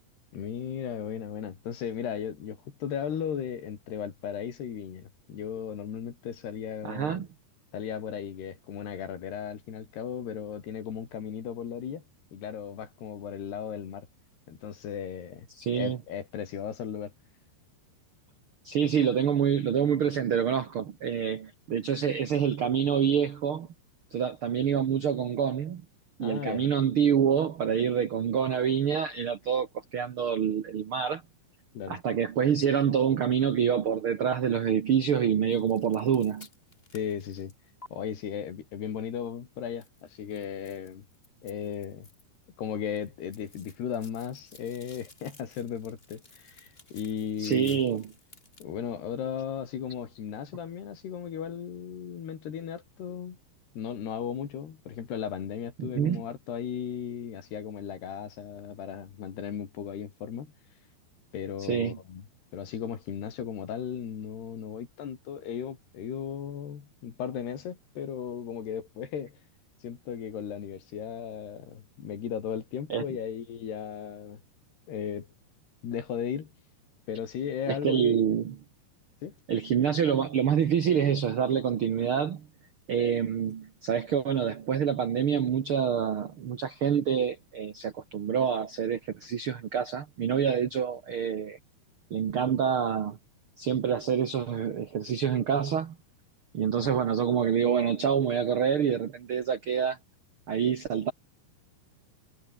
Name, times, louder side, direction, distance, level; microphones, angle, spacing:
voice 1, 0.3-7.2 7.7-12.0 12.3-14.1 14.5-15.5 15.7-17.1 26.2-26.7 31.7-32.0 36.9-37.5 37.9-41.1 41.4-42.1 42.6-47.8 48.6-53.4 53.8-60.5 61.3-62.2 62.5-69.4 69.8-74.4 74.9-75.3 75.8-76.5 77.1-78.4 79.2-79.3 96.8-97.0, left 8 dB, 85° left, 5.3 m, -36 dB
voice 2, 6.8-7.3 15.5-16.0 18.6-23.7 24.1-25.8 26.2-31.2 31.9-36.5 47.4-48.0 55.8-56.2 61.6-62.0 72.9-73.1 77.7-78.5 79.5-82.5 82.9-91.6 92.1-93.2 93.6-95.9 96.5-100.0 100.5-101.1, right 8 dB, 80° right, 1.2 m, -27 dB
sound 1, 35.5-37.9 39.8-42.4 42.7-48.6, left 2 dB, 15° left, 4.5 m, -55 dB
omnidirectional pair, 4.6 m